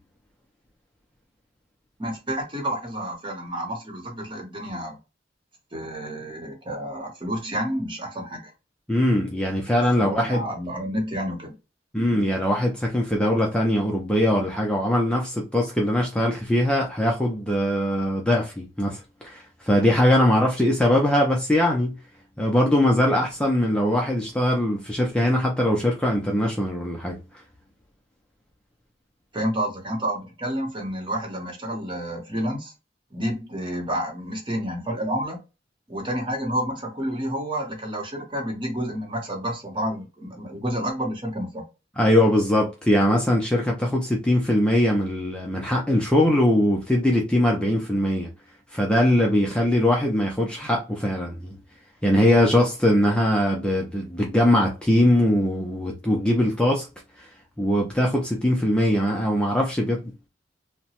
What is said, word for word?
ماشي، دي الحته دي بلاحظها فعلا مع مصر بالذات، بتلاقي الدنيا في كفلوس يعني مش احسن حاجه امم يعني فعلا لو واحد على على النت يعني وكده. امم يعني لو واحد ساكن في دولة تانية أوروبية ولا حاجة وعمل نفس التاسك اللي أنا اشتغلت فيها هياخد آه، ضعفي مثلا. فدي حاجة أنا معرفش إيه سببها، بس يعني آه، برضو مازال أحسن من لو واحد اشتغل في شركة هنا، حتى لو شركة انترناشونال ولا حاجة. فهمت قصدك، يعني انت بتتكلم في ان الواحد لما يشتغل فريلانس دي بتبقى ميزتين، يعني فرق العمله، وتاني حاجه ان هو المكسب كله ليه هو، لكن لو شركه بيديك جزء من المكسب بس، طبعا الجزء الاكبر للشركه نفسها. أيوة بالظبط، يعني مثلا الشركة بتاخد ستين في المية من ال- من حق الشغل، وبتدي للتيم أربعين في المية. فده اللي بيخلي الواحد ما ياخدش حقه فعلا. يعني هي جاست إنها ب- ب- بتجمع التيم و- وتجيب التاسك، وبتاخد ستين في المية، او معرفش بجد.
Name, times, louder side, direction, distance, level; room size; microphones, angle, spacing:
voice 1, 2.0-5.0 5.7-8.5 10.0-11.5 12.1-12.2 29.3-32.7 33.1-35.4 35.9-41.6, equal, 30° right, 0.9 m, -29 dB
voice 2, 8.9-10.4 11.9-21.9 22.4-27.2 42.0-48.3 48.7-51.6 52.0-56.9 57.2-57.3 57.6-60.3, left 1 dB, 5° left, 0.5 m, -21 dB
2.9 x 2.2 x 2.8 m
head